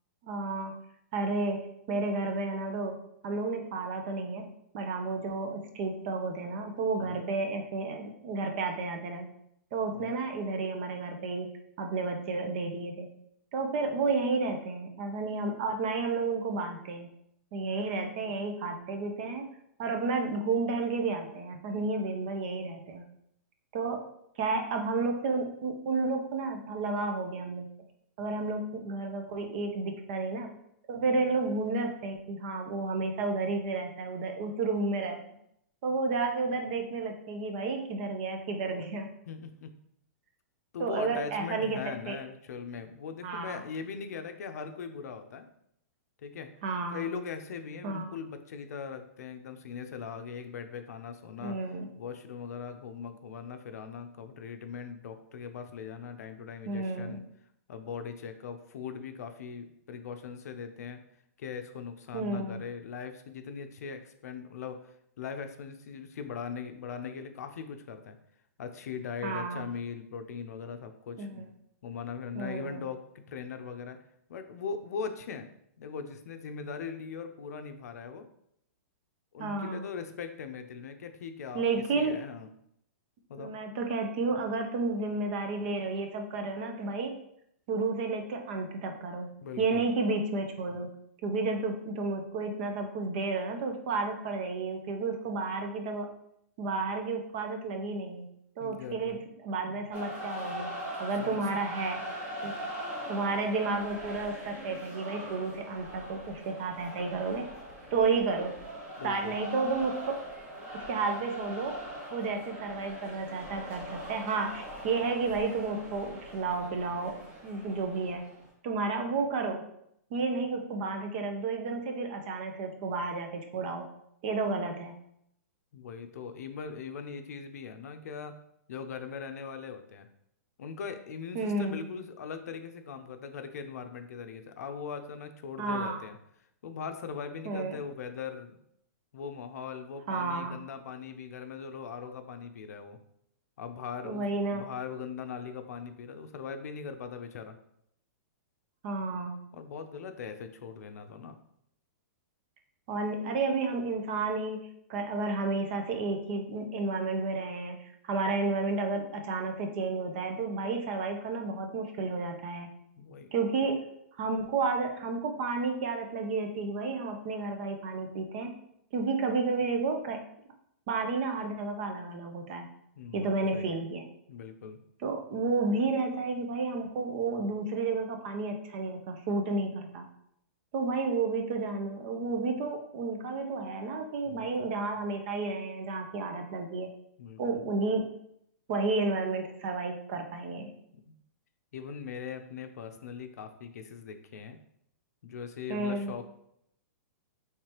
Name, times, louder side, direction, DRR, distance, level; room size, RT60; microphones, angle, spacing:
voice 1, 0.2-0.7 1.1-1.6 1.9-3.0 3.2-4.5 4.7-9.3 9.7-11.5 11.8-13.1 13.5-17.1 17.5-19.5 19.8-23.0 23.7-24.0 24.4-27.7 28.2-30.5 30.9-35.2 35.8-39.1 40.8-41.8 42.1-42.2 43.2-43.6 46.6-47.1 47.8-48.1 51.4-51.9 56.7-57.2 62.1-62.6 69.2-69.6 71.2-71.5 72.3-72.8 79.4-79.9 81.5-82.2 83.4-87.2 87.7-90.9 91.2-96.1 96.6-98.3 98.6-100.7 101.0-102.0 102.4-102.5 103.1-107.5 107.9-108.5 109.0-109.9 110.7-111.8 112.1-117.2 117.4-118.2 118.6-119.6 120.1-123.9 124.2-125.0 131.3-131.8 135.6-136.0 137.4-137.8 140.1-140.6 144.0-144.6 148.8-149.4 152.9-157.8 158.0-162.7 163.3-163.8 164.2-168.5 168.9-170.2 170.9-172.7 173.1-174.1 175.0-180.0 180.7-186.9 187.4-188.1 188.7-190.7 195.7-196.1, right 3 dB, 35° right, 4 dB, 0.6 m, -31 dB
voice 2, 39.3-39.7 40.7-45.5 46.2-46.5 46.9-51.6 52.0-57.2 57.7-61.0 61.4-68.2 68.6-71.3 71.8-74.0 74.3-75.5 75.8-78.3 79.3-81.6 81.9-82.5 83.3-83.5 89.4-89.9 98.6-99.3 101.2-101.6 109.0-109.4 125.7-128.3 128.7-130.1 130.6-136.2 136.6-138.6 139.1-143.0 143.6-147.6 149.5-151.4 163.0-163.3 173.0-173.8 174.3-174.8 184.2-184.7 187.2-187.6 190.9-191.2 191.7-194.6 195.2-196.2, left 6 dB, 70° left, 7 dB, 0.5 m, -40 dB
sound 1, 99.9-118.4, equal, 20° right, 1.0 m, -41 dB
4.7 x 3.3 x 2.9 m, 0.74 s
hypercardioid pair, 160°, 9 cm